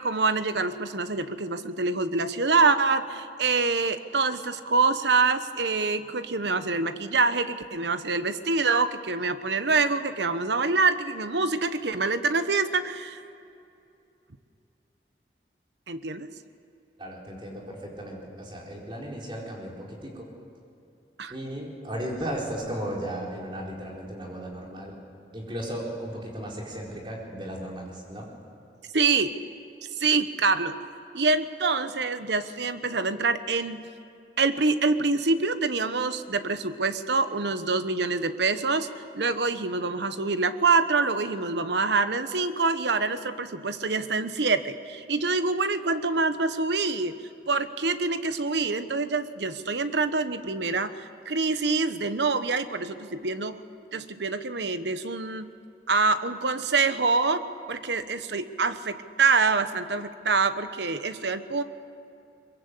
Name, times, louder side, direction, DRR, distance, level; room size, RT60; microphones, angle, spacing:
voice 1, 0.0-13.2 15.9-16.3 21.2-21.3 28.9-29.3 30.0-30.8 31.1-33.9 34.4-38.9 39.1-47.2 47.5-53.6 53.9-55.5 55.9-61.6, right 4 dB, 75° right, 11 dB, 1.1 m, -25 dB
voice 2, 17.0-20.3 21.3-25.0 25.3-28.3, right 1 dB, 25° right, -2 dB, 4.4 m, -35 dB
22.5 x 22.0 x 8.3 m, 2.7 s
head